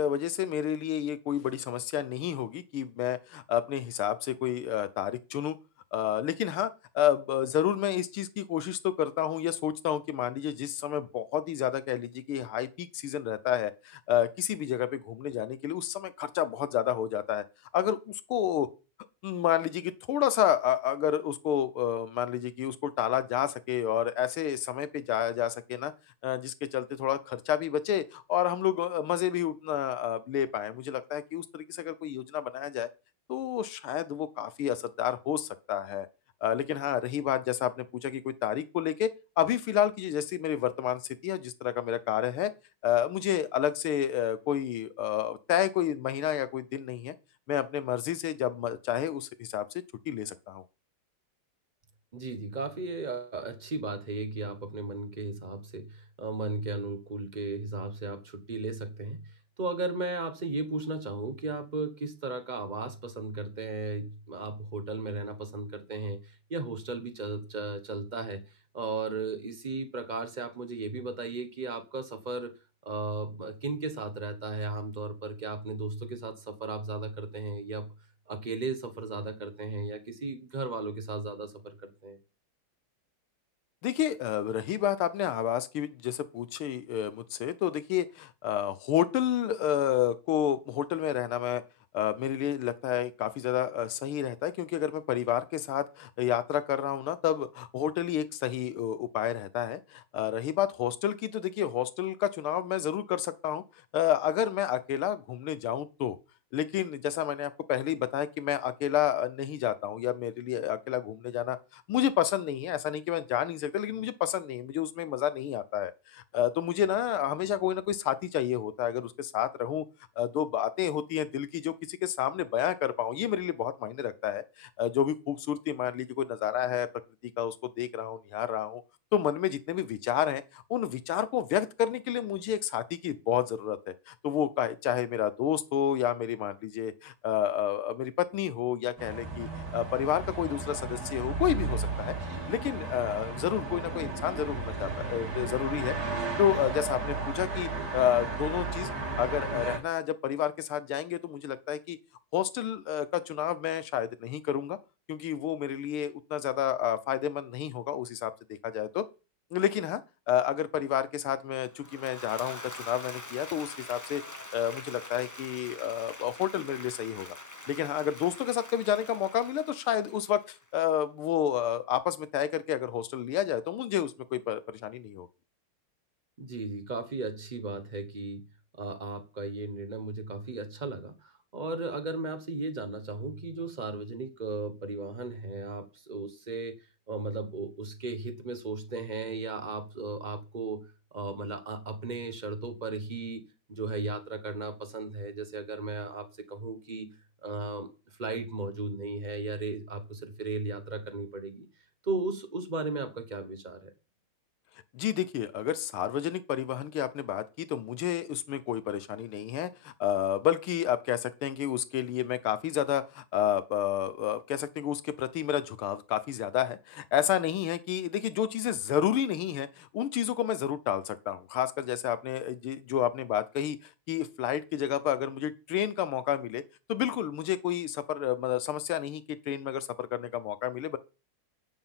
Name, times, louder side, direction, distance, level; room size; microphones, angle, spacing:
voice 1, 0.0-5.6 5.9-17.4 17.7-18.7 19.2-25.9 26.2-32.9 33.3-36.1 36.4-42.5 42.8-47.1 47.5-49.7 50.1-50.6 83.8-91.6 91.9-103.6 103.9-106.2 106.5-119.8 120.2-126.9 127.4-128.8 129.1-142.2 142.5-146.0 146.4-148.9 149.2-152.0 152.3-154.8 155.1-158.3 158.6-159.1 159.5-160.0 160.3-164.2 164.5-167.4 167.7-175.3 204.9-223.8 224.1-226.6 226.9-231.0, left 11 dB, 85° left, 1.7 m, -30 dB
voice 2, 52.1-59.3 59.6-68.4 68.7-72.5 72.8-77.9 78.3-82.2 176.4-178.5 178.8-186.8 187.1-193.4 193.7-197.9 198.2-201.7 202.0-203.9, right 3 dB, 30° right, 1.0 m, -35 dB
sound 1, 139.0-149.8, right 3 dB, 45° right, 3.3 m, -34 dB
Applause / Crowd, 161.7-170.8, left 2 dB, 15° left, 0.8 m, -45 dB
9.1 x 6.4 x 5.7 m
omnidirectional pair, 2.3 m